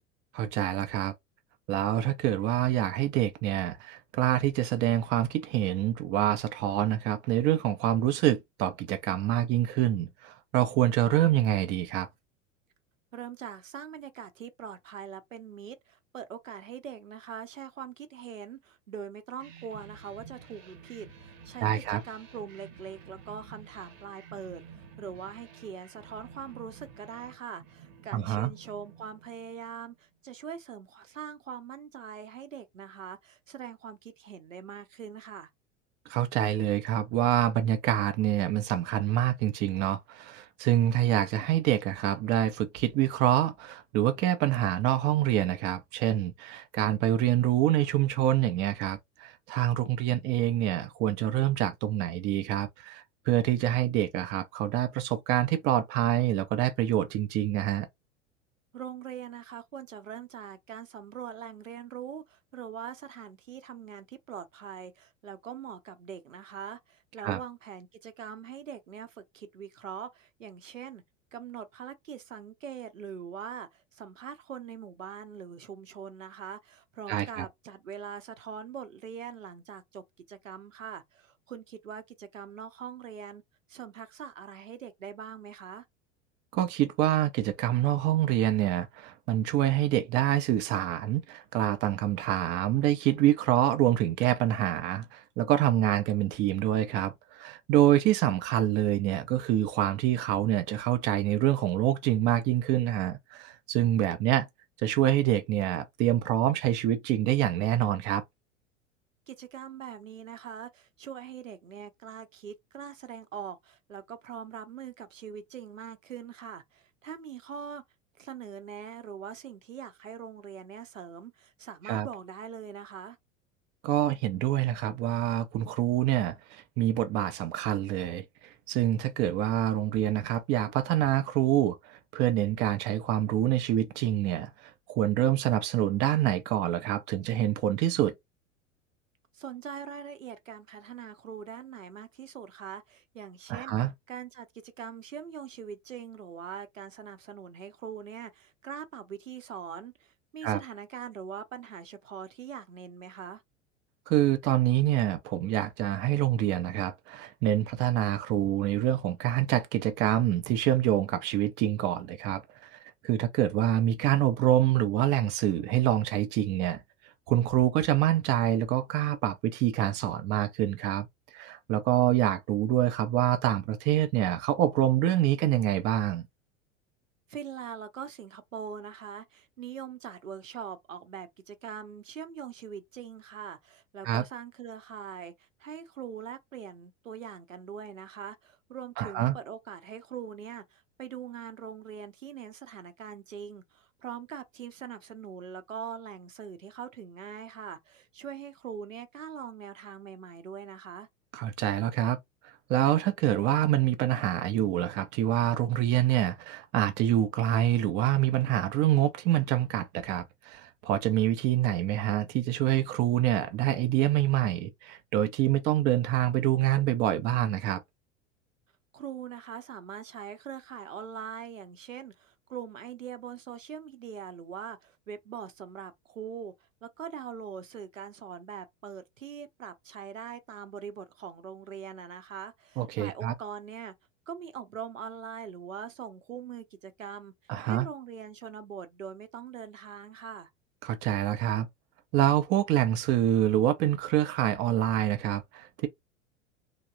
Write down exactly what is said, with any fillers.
เข้าใจแล้วครับแล้วถ้าเกิดว่าอยากให้เด็กเนี่ยกล้าที่จะแสดงความคิดเห็นหรือว่าสะท้อนนะครับในเรื่องของความรู้สึกต่อกิจกรรมมากยิ่งขึ้นเราควรจะเริ่มยังไงดีครับเริ่มจากสร้างบรรยากาศที่ปลอดภัยและเป็นมิตรเปิดโอกาสให้เด็กนะคะแชร์ความคิดเห็นโดยไม่ต้องกลัวนะคะว่าจะถูกหรือผิดใช้กิได้ครับจกรรมกลุ่มเล็กๆแล้วก็คำถามปลายเปิดหรือว่าให้เขียนสะท้อนความรู้สึกก็ได้ค่ะการอะฮะชื่นชมความพยายามจะช่วยเสริมสร้างความมั่นใจให้เด็กนะคะแสดงความคิดเห็นได้มากขึ้นค่ะ เข้าใจเลยครับว่าบรรยากาศเนี่ยมันสำคัญมากจริงๆเนาะซึ่งถ้าอยากจะให้เด็กอะครับได้ฝึกคิดวิเคราะห์หรือว่าแก้ปัญหานอกห้องเรียนนะครับเช่นการไปเรียนรู้ในชุมชนอย่างเงี้ยครับทางโรงเรียนเองเนี่ยควรจะเริ่มจากตรงไหนดีครับเพื่อที่จะให้เด็กอะครับเขาได้ประสบการณ์ที่ปลอดภัยแล้วก็ได้ประโยชน์จริงๆนะฮะโรงเรียนนะคะควรจะเริ่มจากการสำรวจแหล่งเรียนรู้หรือว่าสถานที่ทำงานที่ปลอดภัยแล้วก็เหมาะกับเด็กนะคะแล้ววางครับแผนกิจกรรมให้เด็กเนี่ยฝึกคิดวิเคราะห์อย่างเช่นกำหนดภารกิจสังเกตหรือว่าสัมภาษณ์คนในหมู่บ้านหรือชุมชนนะคะพร้อมกับได้ครับ จัดเวลาสะท้อนบทเรียนหลังจากจบกิจกรรมค่ะคุณคิดว่ากิจกรรมนอกห้องเรียนเสริมทักษะอะไรให้เด็กได้บ้างไหมคะ ก็คิดว่ากิจกรรมนอกห้องเรียนเนี่ยมันช่วยให้เด็กได้สื่อสารกล้าตั้งคำถามได้คิดวิเคราะห์รวมถึงแก้ปัญหาแล้วก็ทำงานกันเป็นทีมด้วยครับโดยที่สำคัญเลยเนี่ยก็คือความที่เขาเนี่ยจะเข้าใจในเรื่องของโลกจริงมากยิ่งขึ้นนะฮะซึ่งแบบเนี้ยจะช่วยให้เด็กเนี่ยเตรียมพร้อมใช้ชีวิตจริงได้อย่างแน่นอนครับกิจกรรมแบบนี้นะคะช่วยให้เด็กเนี่ยกล้าคิดกล้าแสดงออกแล้วก็พร้อมรับมือกับชีวิตจริงมากขึ้นค่ะถ้ามีข้อเสนอแนะหรือว่าสิ่งที่อยากให้โรงเรียนเนี่ยเสริมสามารถบอกครับ ได้เลยนะคะ ก็เห็นด้วยนะครับว่าคุณครูเนี่ยมีบทบาทสำคัญเลยซึ่งถ้าเกิดว่าโรงเรียนนะครับอยากพัฒนาครูเพื่อเน้นการใช้ความรู้ในชีวิตจริงเนี่ยควรเริ่มสนับสนุนด้านไหนก่อนเหรอครับถึงจะเห็นผลที่สุดสนใจรายละเอียดการพัฒนาครูด้านไหนมากที่สุดคะ อย่างเช่นอะฮะ การจัดกิจกรรมเชื่อมโยงชีวิตจริงหรือว่าการสนับสนุนให้ครูเนี่ยกล้าปรับวิธีสอน มีสถานการณ์หรือว่าปัญหาเฉพาะที่อยากเน้นไหมคะ คือตอนนี้เนี่ยผมอยากจะให้โรงเรียนนะครับเน้นพัฒนาครูในเรื่องของการจัดกิจกรรมที่เชื่อมโยงกับชีวิตจริงก่อนเลยครับคือถ้าเกิดว่ามีการอบรมหรือว่าแหล่งสื่อให้ลองใช้จริงเนี่ยคุณครูก็จะมั่นใจแล้วก็กล้าปรับวิธีการสอนมากขึ้นครับแล้วก็อยากรู้ด้วยครับว่าต่างประเทศเนี่ยเขาอบรมเรื่องนี้กันยังไงบ้างฟินแลนด์แล้วก็สิงคโปร์นะคะนิยมจัดเวิร์กช็อปออกแบบกิจกรรมเชื่อมโยงชีวิตจริงค่ะแล้วก็สร้างครับเครือข่ายให้ครูแลกเปลี่ยนตัวอย่างกันด้วยนะคะรวมถึงอะฮะ เปิดโอกาสให้ครูเนี่ยไปดูงานโรงเรียนที่เน้นสถานการณ์จริงพร้อมกับทีมสนับสนุนแล้วก็แหล่งสื่อที่เข้าถึงง่ายค่ะช่วยให้ครูเนี่ยกล้าลองแนวทางใหม่ๆด้วยนะคะ เข้าใจแล้วครับแล้วถ้าเกิดว่ามันมีปัญหาอยู่ล่ะครับที่ว่าโรงเรียนเนี่ยอาจจะอยู่ไกลหรือว่ามีปัญหาเรื่องงบที่มันจำกัดนะครับพอจะมีวิธีไหนไหมฮะที่จะช่วยให้ครูเนี่ยได้ไอเดียใหม่ๆโดยที่ไม่ต้องเดินทางไปดูงานบ่อยๆบ้างนะครับครูนะคะสามารถใช้เครือข่ายออนไลน์อย่างเช่นกลุ่มไอเดียบนโซเชียลมีเดียหรือว่าเว็บบอร์ดสำหรับครูแล้วก็ดาวน์โหลดสื่อการสอนแบบเปิดที่ปรับใช้ได้ตามบริบทของโรงเรียนอะนะคะโอเคหลายองค์กครับรเนี่ยก็มีอบรมออนไลน์หรือว่าส่งคู่มือกิจกรรมให้อะฮะ โรงเรียนชนบทโดยไม่ต้องเดินทางค่ะ เข้าใจแล้วครับแล้วพวกแหล่งสื่อหรือว่าเป็นเครือข่ายออนไลน์นะครับ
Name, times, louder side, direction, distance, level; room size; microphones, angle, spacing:
voice 1, 0.3-1.1 1.7-12.1 21.6-22.0 28.1-28.5 36.1-57.9 67.2-67.4 77.1-77.5 86.5-104.5 104.8-108.2 121.8-122.1 123.8-138.1 143.5-143.9 150.4-150.6 154.1-166.8 167.3-176.3 184.0-184.2 189.0-189.3 201.3-202.2 202.4-217.8 232.8-233.3 237.5-237.9 240.8-241.7 242.1-245.9, right 13 dB, 30° right, 0.4 m, -26 dB
voice 2, 13.1-35.5 58.7-71.0 71.3-80.0 80.3-83.4 83.7-85.9 109.3-117.8 118.2-123.2 139.3-143.8 144.1-153.4 177.3-201.1 218.9-226.5 226.8-233.9 234.3-237.3 237.6-240.5, right 8 dB, 80° right, 0.7 m, -42 dB
sound 1, 19.4-29.9, right 7 dB, 45° right, 0.9 m, -50 dB
3.0 x 2.1 x 2.3 m
figure-of-eight pair, 80°, 38 cm